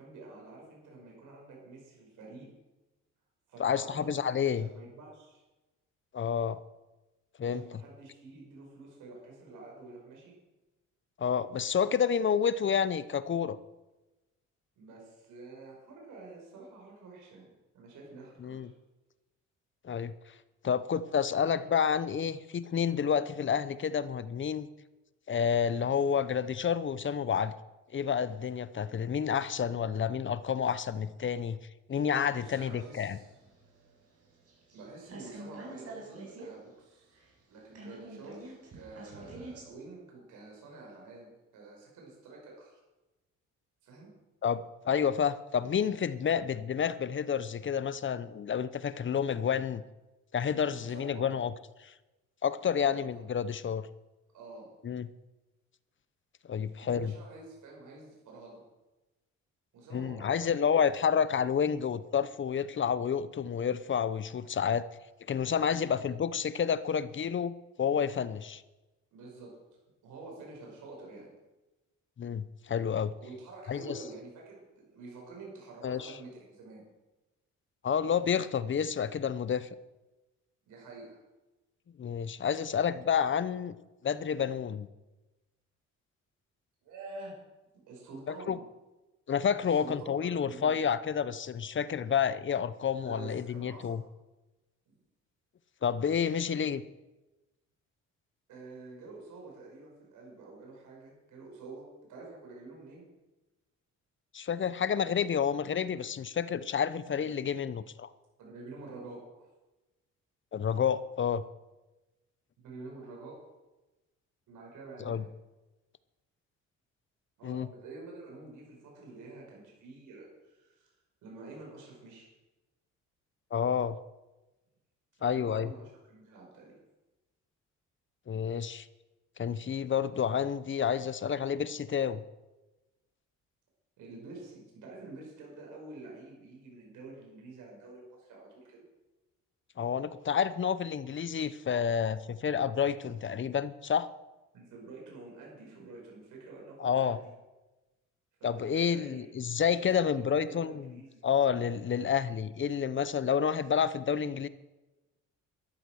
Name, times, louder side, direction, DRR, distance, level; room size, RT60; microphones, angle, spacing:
voice 1, 0.0-2.5 3.5-5.4 7.4-10.3 14.8-17.5 17.7-18.7 32.3-33.3 34.7-37.2 37.5-42.8 43.8-44.1 50.8-51.4 52.7-53.1 54.3-54.7 56.8-58.6 59.7-60.8 65.7-66.0 69.1-69.5 70.0-71.3 73.2-76.8 80.7-81.1 86.8-87.4 87.7-88.6 89.6-90.8 93.0-93.9 98.5-103.1 107.1-107.3 108.4-109.5 112.6-113.4 114.5-115.2 117.4-120.9 121.2-122.3 125.2-126.8 134.0-138.8 144.5-147.1 148.4-149.3 149.7-151.2, right 3 dB, 80° right, -2 dB, 5.6 m, -48 dB
voice 2, 3.6-4.7 6.1-6.6 7.4-7.6 11.2-13.6 18.4-18.7 19.8-20.1 20.6-24.7 25.3-27.5 27.9-31.6 31.9-33.2 44.4-49.8 50.3-51.5 51.8-51.9 52.4-53.9 54.8-55.1 56.5-57.1 59.9-64.8 65.3-68.6 72.2-73.1 73.7-74.0 75.8-76.1 77.8-79.7 82.0-83.8 84.0-84.9 88.3-88.6 89.3-94.0 95.8-96.8 104.3-108.1 110.5-111.4 115.0-115.2 117.4-117.7 123.5-124.0 125.2-125.7 128.3-128.9 129.4-132.2 139.8-144.1 146.8-147.2 148.4-154.5, left 7 dB, 40° left, 16 dB, 0.8 m, -29 dB
sound 1, 31.9-34.8 35.1-36.5 36.8-36.9 37.2-39.6, right 2 dB, 50° right, 6.5 m, -47 dB
13.0 x 11.0 x 6.4 m, 1.1 s
cardioid pair, 90°, 30 cm